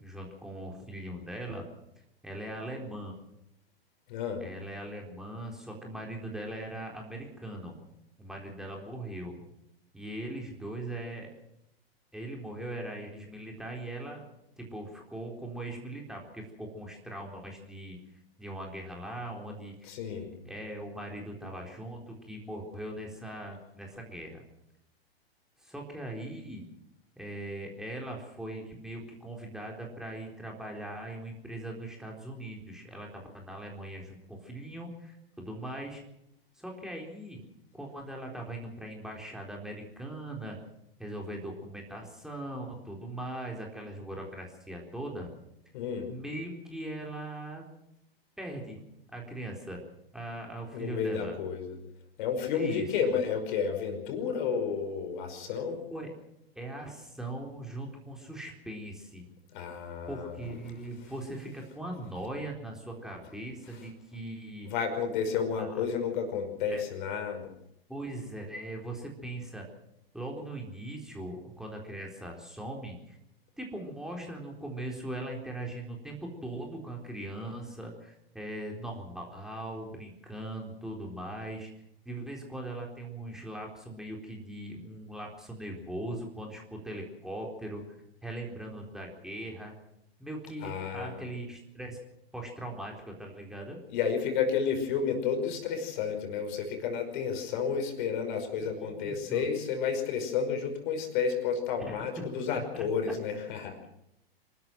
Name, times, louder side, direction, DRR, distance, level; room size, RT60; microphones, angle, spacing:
voice 1, 0.0-1.6 2.2-3.2 4.4-7.7 8.2-9.3 9.9-11.3 12.1-14.2 14.6-18.0 18.4-19.9 20.4-24.4 25.6-26.6 27.2-36.0 36.6-37.4 37.7-40.6 41.0-45.3 46.1-47.7 48.4-48.8 49.1-49.8 50.1-51.4 52.5-53.1 55.9-56.1 56.6-59.2 60.1-64.7 65.5-65.7 66.7-66.9 67.9-69.7 70.1-73.2 73.6-81.7 82.1-87.8 88.2-89.7 90.2-92.0 92.3-93.8 98.6-99.5 101.9-102.0 102.5-102.8, right 1 dB, ahead, 0 dB, 4.0 m, -40 dB
voice 2, 4.1-4.4 19.9-20.3 45.7-46.1 50.7-51.8 52.2-55.8 59.5-60.5 64.7-67.5 90.6-91.2 93.9-103.7, left 6 dB, 50° left, 5 dB, 5.6 m, -31 dB
26.0 x 13.0 x 7.7 m, 0.81 s
hypercardioid pair, 110°, 30 cm